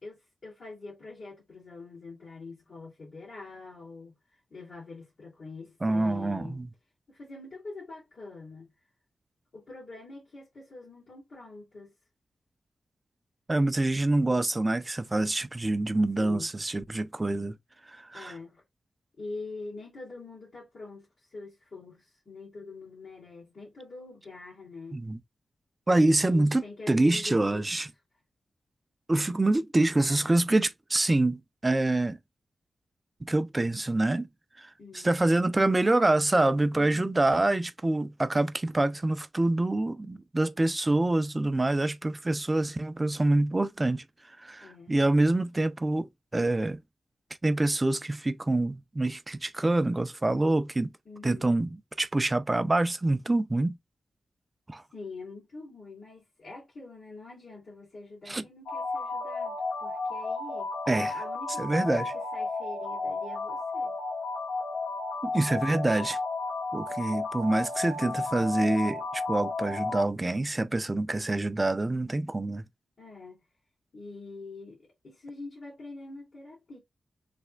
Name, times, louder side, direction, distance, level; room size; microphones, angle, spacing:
voice 1, 0.0-4.1 4.5-6.6 7.1-8.7 9.5-11.9 16.1-16.5 18.1-18.6 19.2-25.0 26.0-27.7 30.1-30.3 34.8-35.2 36.7-37.2 44.6-45.0 51.0-51.6 54.9-60.7 60.9-64.0 73.0-73.4 73.9-76.8, left 3 dB, 45° left, 2.7 m, -45 dB
voice 2, 5.8-6.7 13.5-17.6 18.1-18.3 24.9-25.2 25.9-27.9 29.1-32.2 33.2-34.3 34.6-34.7 35.0-44.0 44.4-46.1 46.3-46.8 47.4-50.9 51.2-51.7 52.0-53.8 54.7-54.8 58.3-58.4 60.9-61.2 61.6-62.1 65.2-66.2 66.7-72.7, right 2 dB, 20° right, 0.4 m, -26 dB
sound 1, 58.7-70.1, left 3 dB, 85° left, 1.0 m, -33 dB
5.5 x 3.4 x 2.2 m
wide cardioid pair, 145°, 0 cm